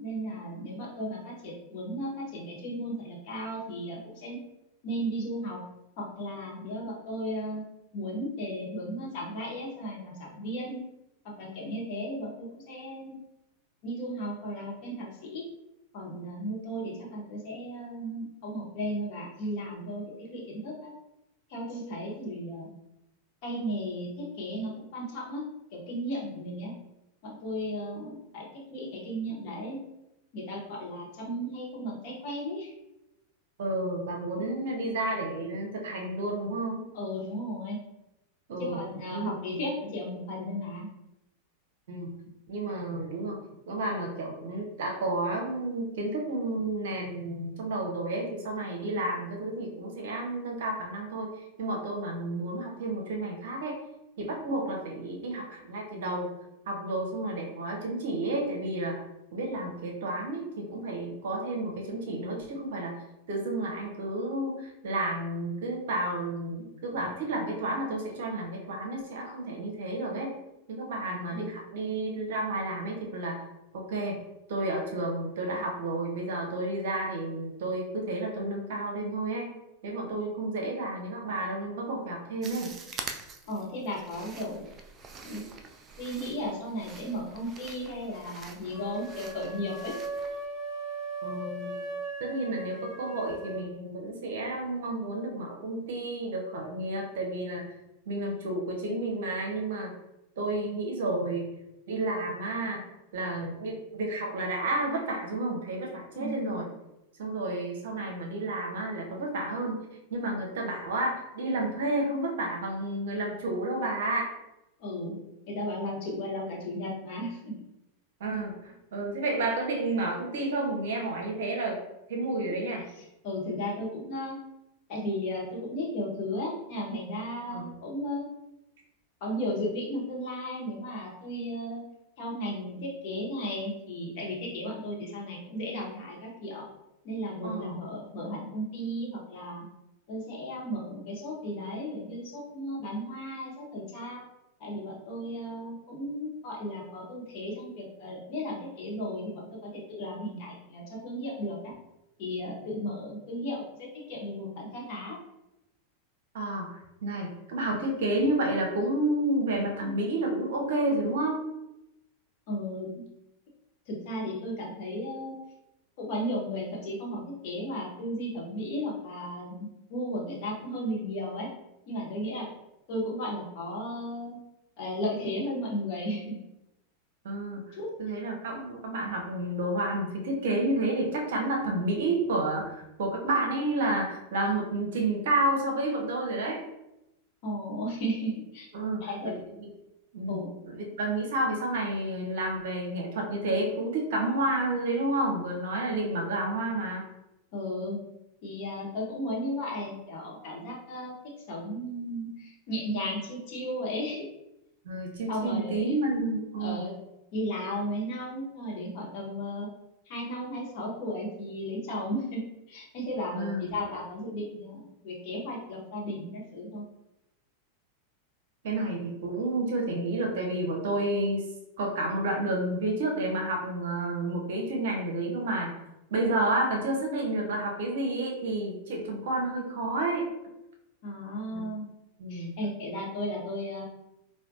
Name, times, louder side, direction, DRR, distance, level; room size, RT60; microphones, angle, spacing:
voice 1, 0.0-4.4 4.8-5.6 6.0-7.6 7.9-10.8 11.4-13.2 13.8-15.4 15.9-20.9 21.5-22.7 23.4-25.4 25.7-26.7 27.2-29.8 30.3-32.7 34.3-34.4 36.9-37.8 38.6-40.9 48.8-48.9 71.3-71.4 80.1-80.2 83.5-84.6 85.2-85.5 86.0-90.0 106.1-106.6 114.8-115.2 115.5-117.5 123.0-124.4 124.9-128.3 129.2-131.8 132.2-136.7 137.0-139.7 140.1-144.2 144.6-151.7 152.2-155.2 162.5-163.0 163.9-165.3 166.0-171.5 171.9-172.5 172.9-174.4 174.8-176.4 177.7-177.9 187.4-188.7 189.0-189.3 190.3-190.5 197.5-198.0 198.4-204.3 205.3-206.0 206.6-206.9 207.3-209.7 210.1-216.8 231.0-231.9 232.3-233.8, equal, 45° left, -3 dB, 1.0 m, -35 dB
voice 2, 33.6-36.8 38.5-38.8 39.1-39.6 41.9-42.1 42.5-43.4 43.7-53.8 54.2-56.3 56.7-59.0 59.3-63.0 63.3-70.3 70.7-73.4 73.7-74.2 74.5-79.5 79.8-82.8 91.2-91.8 92.2-97.7 98.1-99.9 100.4-101.5 101.9-102.8 103.1-106.6 107.2-109.9 110.1-114.3 118.2-121.8 122.1-122.8 127.5-127.7 137.4-137.8 156.3-161.4 177.2-177.7 178.0-186.6 188.7-189.7 190.1-190.4 190.6-197.0 204.8-206.9 213.3-213.7 218.6-221.4 221.8-225.7 226.1-230.3 231.5-231.7 232.2-232.5, right 2 dB, 55° right, 1 dB, 0.7 m, -31 dB
sound 1, 82.4-90.5, right 4 dB, 25° right, 0.3 m, -45 dB
sound 2, 88.7-93.7, right 3 dB, 5° left, 0.8 m, -38 dB
4.4 x 2.2 x 2.5 m, 0.89 s
figure-of-eight pair, 90°, 0 cm